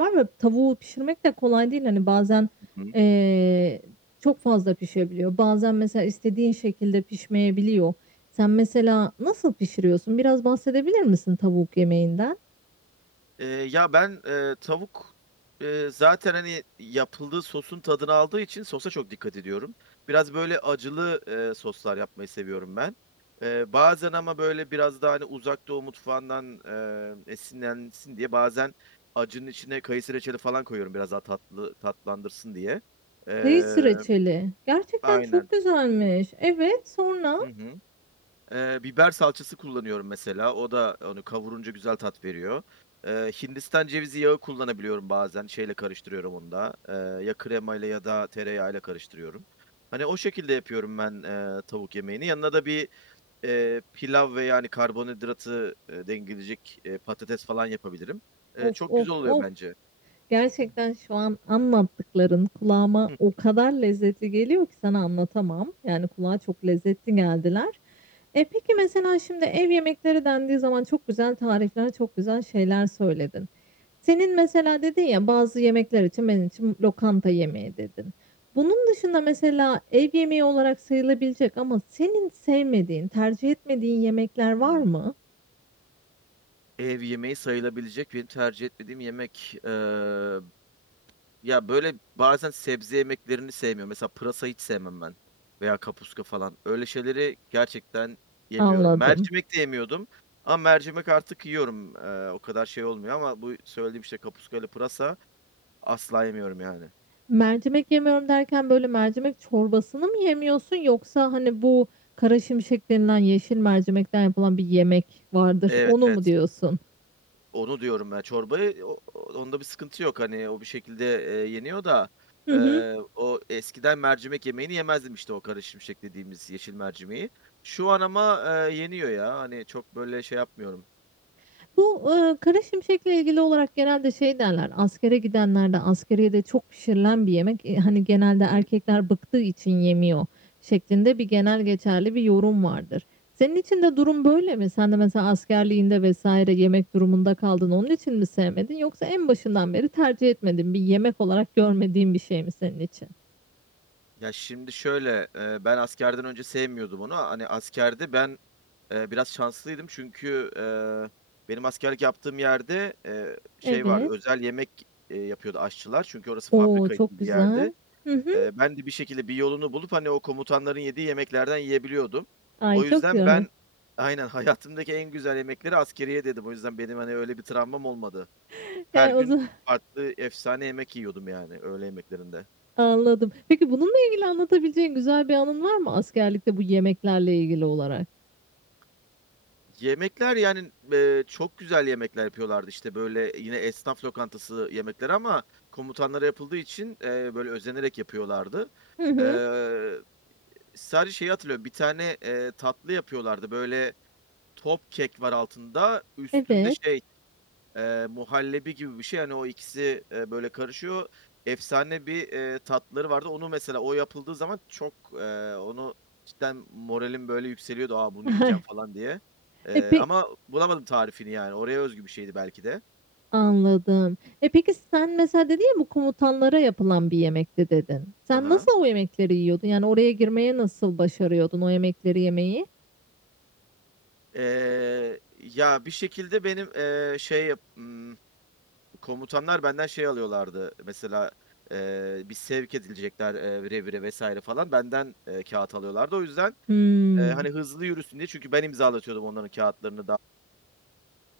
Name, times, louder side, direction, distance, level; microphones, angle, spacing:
voice 1, 0.0-2.5 2.9-3.8 4.2-7.9 8.4-12.4 33.4-37.5 58.6-59.4 60.3-61.9 62.1-67.7 68.3-73.5 74.1-78.1 78.6-85.1 98.6-99.3 107.3-111.9 112.2-115.0 115.3-116.8 122.5-122.8 131.8-140.3 140.6-143.0 143.4-152.9 163.6-164.1 166.5-167.7 168.1-168.5 172.6-173.4 178.5-179.5 182.8-188.1 199.0-199.4 206.3-206.7 218.3-218.6 219.7-220.0 223.3-224.2 224.4-232.7 246.7-247.5, right 2 dB, 40° right, 0.6 m, -21 dB
voice 2, 13.4-15.1 15.6-19.7 20.1-22.9 23.4-28.7 29.2-32.8 33.3-34.0 35.0-35.4 37.4-37.8 38.5-42.6 43.0-49.4 49.9-52.9 53.4-58.2 58.5-59.7 84.6-84.9 86.8-90.5 91.4-95.1 95.6-98.2 98.5-100.1 100.4-105.2 105.8-106.9 115.7-116.2 117.5-122.1 122.5-127.3 127.6-130.8 138.4-138.7 154.2-158.4 158.9-161.1 161.5-164.7 165.1-167.7 168.3-172.2 172.7-173.5 174.0-178.3 178.9-179.3 179.7-182.4 189.8-195.4 195.7-198.7 199.2-200.0 200.7-203.9 204.6-207.0 207.7-211.1 211.5-215.9 216.4-219.2 219.6-222.8 228.3-228.6 234.3-238.2 239.0-241.3 241.7-246.5 247.2-250.2, right 3 dB, 60° right, 1.2 m, -27 dB
head